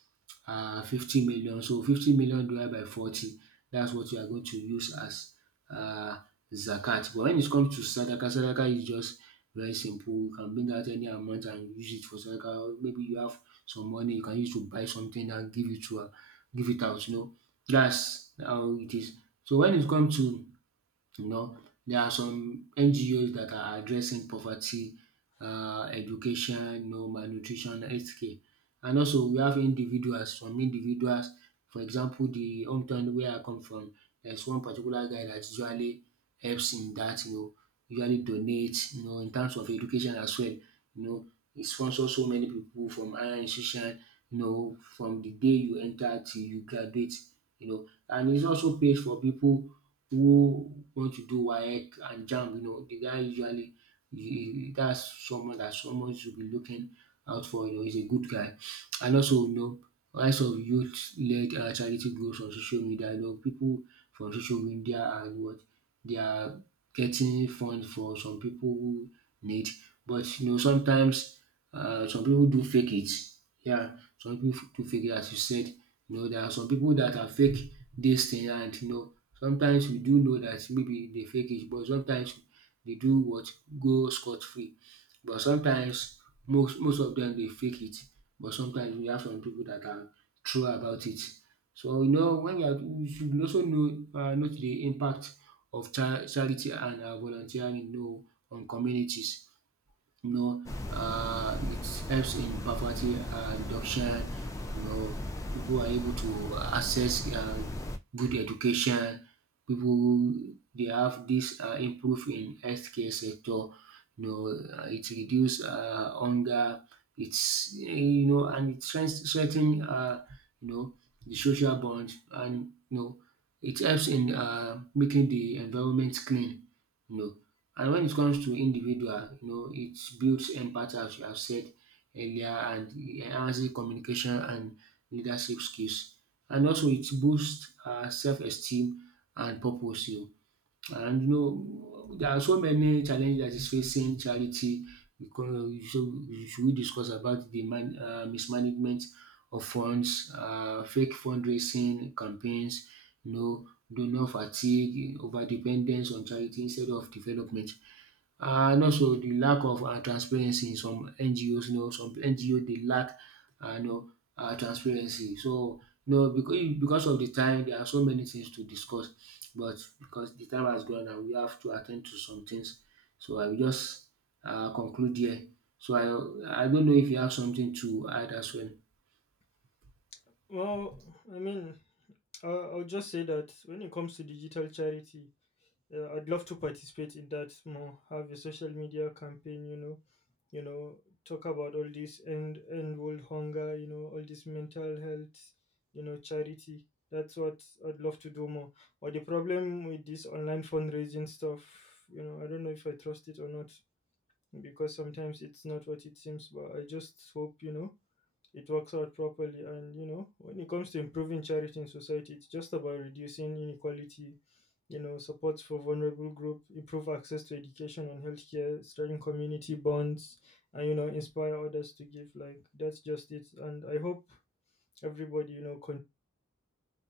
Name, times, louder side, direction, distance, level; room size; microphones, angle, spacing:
voice 1, 0.5-3.4 3.7-5.3 5.7-6.2 6.5-13.4 13.7-17.3 17.7-19.2 19.5-20.5 21.2-25.0 25.4-28.4 28.8-31.3 31.7-33.9 34.2-36.0 36.4-37.5 37.9-40.6 41.0-41.3 41.6-44.0 44.3-47.2 47.6-49.7 50.1-53.7 54.1-56.9 57.3-59.8 60.1-63.8 64.2-65.6 66.0-66.6 66.9-69.1 69.4-71.3 71.7-73.3 73.6-75.8 76.1-79.1 79.4-82.4 82.9-85.0 85.2-86.1 86.5-88.0 88.4-90.1 90.4-91.4 91.8-95.3 95.7-98.2 98.5-99.4 100.2-104.4 104.7-105.2 105.5-107.7 108.1-109.3 109.7-116.8 117.2-120.2 120.6-120.9 121.3-123.2 123.6-126.6 127.1-127.3 127.8-131.7 132.1-134.7 135.1-136.1 136.5-139.1 139.4-140.3 140.8-145.0 145.3-158.1 158.4-164.1 164.4-165.8 166.1-172.8 173.2-174.0 174.4-175.5 175.8-178.8, right 5 dB, 70° right, 0.5 m, -30 dB
sound 1, 100.7-108.0, left 1 dB, 15° left, 0.3 m, -36 dB
voice 2, 180.5-181.8 182.4-185.3 185.9-190.0 190.5-191.0 191.3-195.5 195.9-196.8 197.1-203.8 204.5-207.9 208.5-214.3 214.9-224.2 225.0-226.0, left 2 dB, 30° left, 0.7 m, -37 dB
3.4 x 2.0 x 2.6 m
head